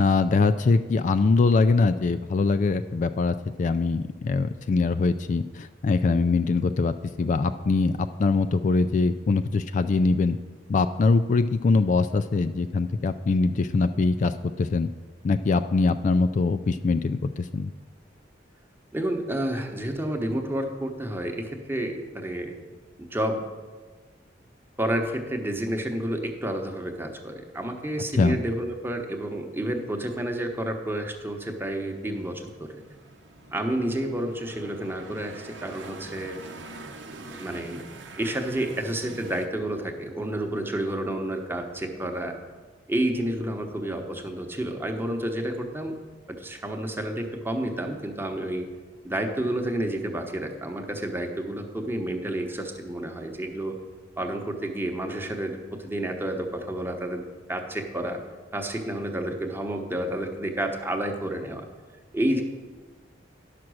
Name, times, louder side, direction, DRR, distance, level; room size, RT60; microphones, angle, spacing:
voice 1, 0.0-10.4 10.7-14.9 15.2-17.7 28.1-28.4, left 3 dB, 45° left, 10 dB, 0.3 m, -23 dB
voice 2, 18.9-22.6 23.0-23.5 24.8-32.8 33.5-36.4 37.2-37.8 38.2-42.3 42.9-46.0 46.3-48.7 49.0-53.8 54.2-57.2 57.5-58.2 58.5-61.6 62.1-62.4, right 1 dB, 10° right, 4 dB, 0.9 m, -30 dB
sound 1, 31.1-39.5, right 3 dB, 85° right, 0.9 m, -45 dB
11.0 x 6.0 x 6.3 m, 1.4 s
head